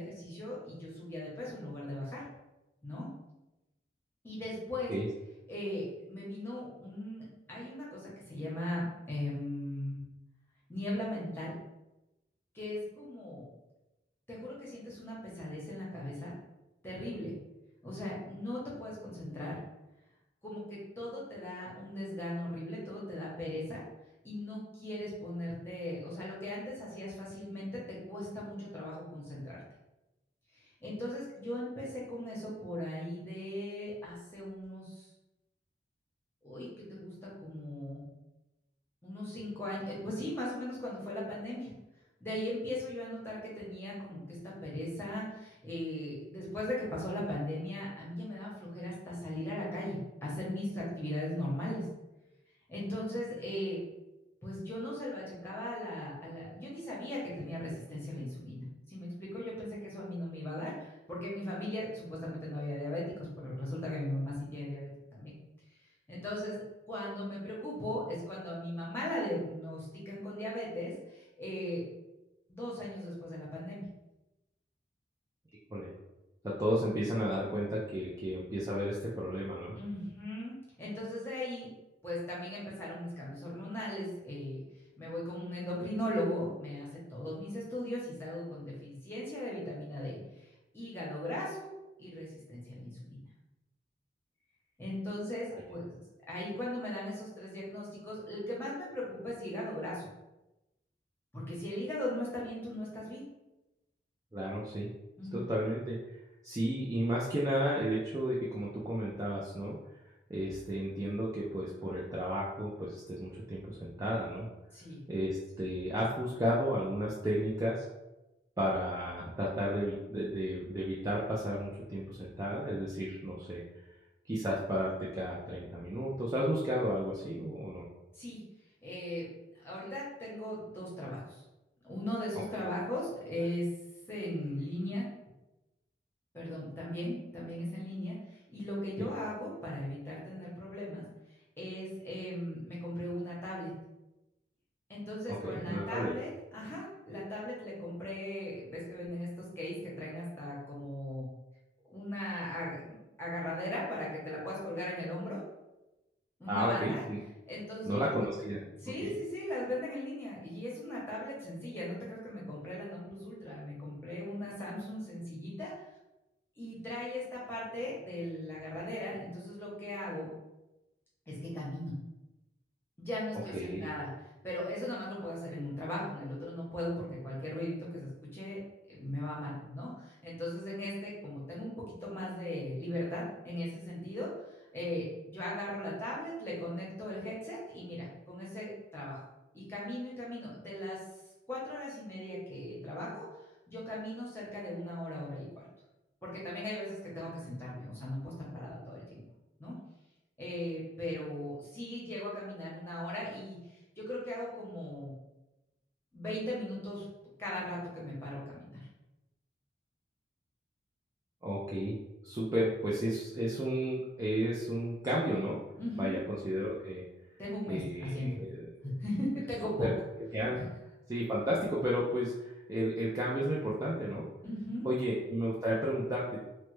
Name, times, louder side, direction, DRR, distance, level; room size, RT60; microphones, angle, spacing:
voice 1, 0.0-2.2 2.8-3.1 4.2-4.9 5.5-10.0 10.7-11.5 12.5-13.5 14.3-16.3 16.8-17.3 17.8-19.5 20.4-23.8 24.2-29.6 30.8-35.0 36.4-38.1 39.0-41.7 42.2-51.8 52.7-53.8 54.4-65.3 66.1-66.6 66.9-71.9 72.5-73.8 79.7-81.7 82.0-84.6 85.0-90.5 90.7-91.7 92.0-93.2 94.8-96.0 96.3-100.0 101.3-103.2 105.2-105.6 114.7-115.0 128.2-128.4 128.8-129.3 129.6-131.4 131.8-133.7 134.1-135.1 136.3-141.0 141.6-143.7 144.9-151.3 151.9-155.4 156.4-157.0 157.5-158.1 158.8-165.7 166.6-170.3 171.3-171.9 173.0-174.1 174.4-178.6 178.9-189.2 189.5-191.0 191.5-193.3 193.7-195.6 196.2-199.2 199.6-199.8 200.4-203.6 204.0-205.1 206.1-207.1 207.4-208.8 215.8-216.2 217.4-218.4 218.8-219.9 220.5-220.6 224.4-224.9, left 1 dB, 15° left, -6 dB, 0.8 m, -38 dB
voice 2, 76.4-79.8 95.5-95.6 104.3-104.9 105.3-106.0 106.4-109.8 110.3-114.5 115.1-117.9 118.6-123.6 124.3-127.8 132.6-132.7 139.0-139.1 145.3-146.1 156.5-157.2 157.9-158.6 158.9-159.1 173.5-173.9 211.4-212.0 212.2-215.6 216.0-217.0 217.7-218.7 219.8-219.9 220.3-220.6 221.1-224.3 224.8-226.4, equal, 20° right, -6 dB, 0.3 m, -33 dB
3.1 x 2.1 x 3.1 m, 0.97 s
head